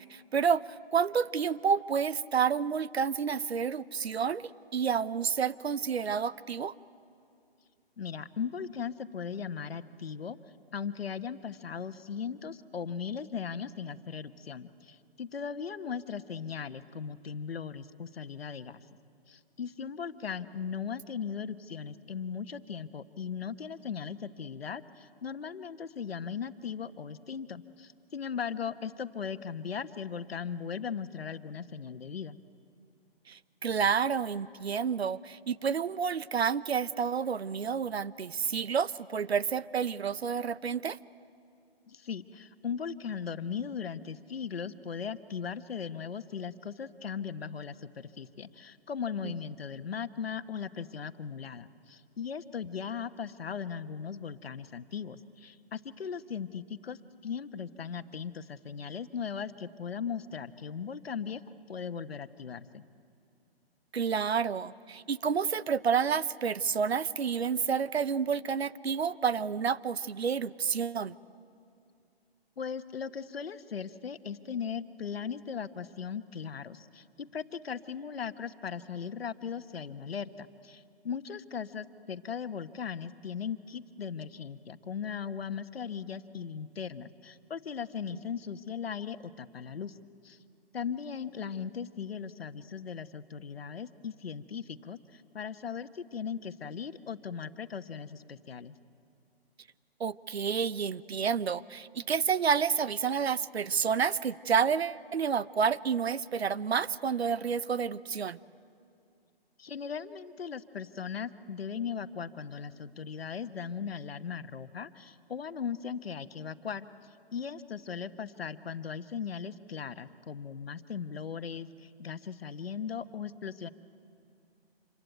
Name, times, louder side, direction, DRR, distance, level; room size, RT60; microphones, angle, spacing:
voice 1, 0.1-0.6 0.9-6.7 33.3-41.0 49.2-49.3 63.9-71.1 100.0-108.4, right 6 dB, 80° right, 18 dB, 0.9 m, -29 dB
voice 2, 8.0-10.4 10.7-18.8 19.3-32.4 41.9-61.4 61.7-62.8 72.6-90.0 90.2-90.4 90.7-98.8 109.6-116.9 117.3-123.7, left 7 dB, 70° left, 11 dB, 1.2 m, -38 dB
26.5 x 23.0 x 9.3 m, 2.5 s
hypercardioid pair, 165°, 31 cm